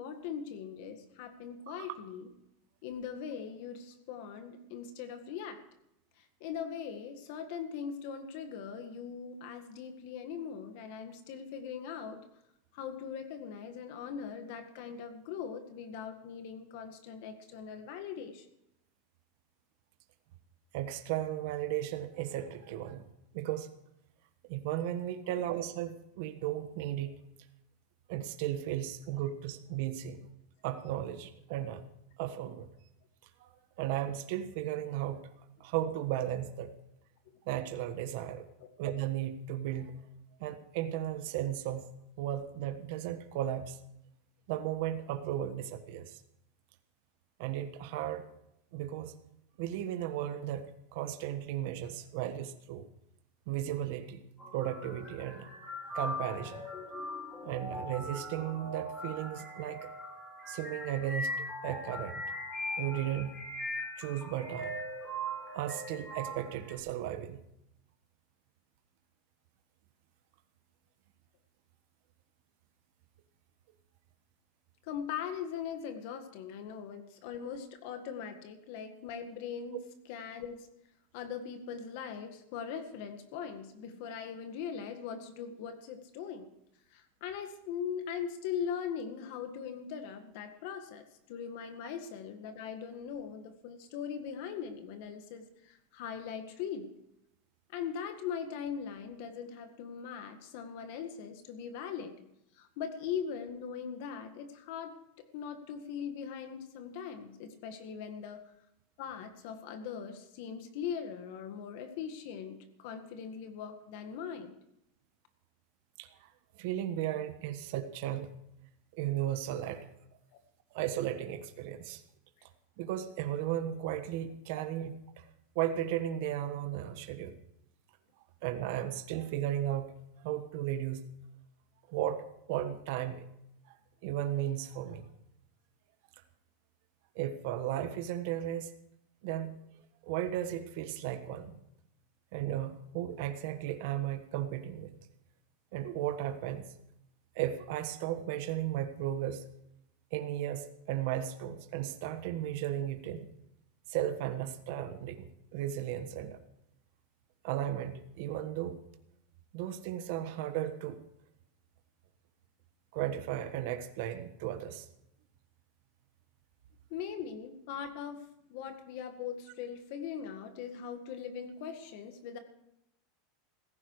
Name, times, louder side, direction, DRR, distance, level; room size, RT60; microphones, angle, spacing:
voice 1, 0.0-2.3 2.8-5.6 6.2-12.2 12.7-18.5 25.3-25.4 38.6-38.7 74.8-79.8 80.1-80.7 81.1-86.5 86.9-96.9 97.7-102.3 102.5-108.4 109.0-114.6 166.9-168.2 168.5-172.4, left 7 dB, 60° left, 7 dB, 1.9 m, -40 dB
voice 2, 20.7-23.1 23.3-23.7 24.5-27.1 28.1-30.2 30.6-31.8 32.2-32.7 33.4-33.5 33.8-35.3 35.6-36.7 37.5-38.4 38.8-40.0 40.4-41.9 42.2-43.8 44.5-46.2 47.4-48.3 48.7-49.1 49.6-52.9 53.5-54.2 54.5-55.5 55.8-56.7 57.4-59.8 60.5-62.2 62.8-63.4 64.0-64.7 65.5-67.4 116.0-116.3 116.5-118.3 118.9-119.9 120.7-122.0 122.8-125.3 125.5-127.3 128.4-129.9 130.2-131.1 131.9-132.2 132.5-133.3 133.7-133.8 134.0-135.0 137.1-138.7 139.2-139.5 140.0-141.6 142.3-144.9 145.7-146.7 147.3-149.4 150.1-153.3 153.9-156.4 157.4-158.8 159.5-161.0 162.9-164.9, right 12 dB, 65° right, 8 dB, 1.4 m, -35 dB
sound 1, 54.4-66.8, left 1 dB, 10° left, 4.6 m, -40 dB
16.0 x 14.5 x 4.9 m, 0.81 s
supercardioid pair, 145°, 0 cm